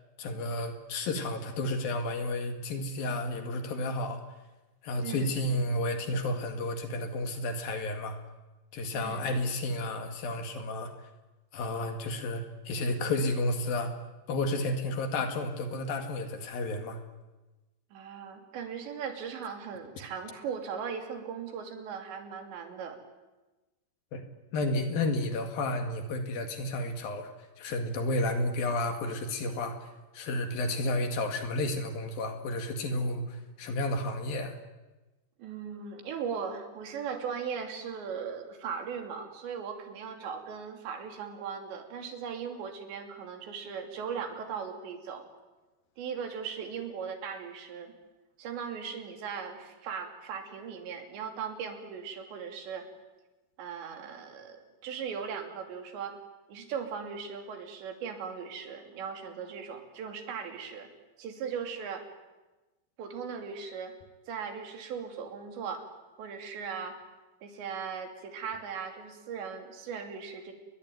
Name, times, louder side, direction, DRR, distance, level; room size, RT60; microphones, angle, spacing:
voice 1, 0.2-4.2 4.8-8.2 8.7-10.9 11.5-13.9 14.3-17.0 24.1-24.2 24.5-27.3 27.6-34.6, left 1 dB, 60° left, 6 dB, 3.6 m, -31 dB
voice 2, 17.9-23.0 35.4-45.3 46.0-47.9 48.4-52.9 53.6-56.2 56.5-60.9 61.2-62.0 63.0-63.9 64.3-65.8 66.2-67.0 67.4-70.5, right 6 dB, 90° right, 5 dB, 5.2 m, -38 dB
28.5 x 22.0 x 9.3 m, 1.1 s
omnidirectional pair, 4.9 m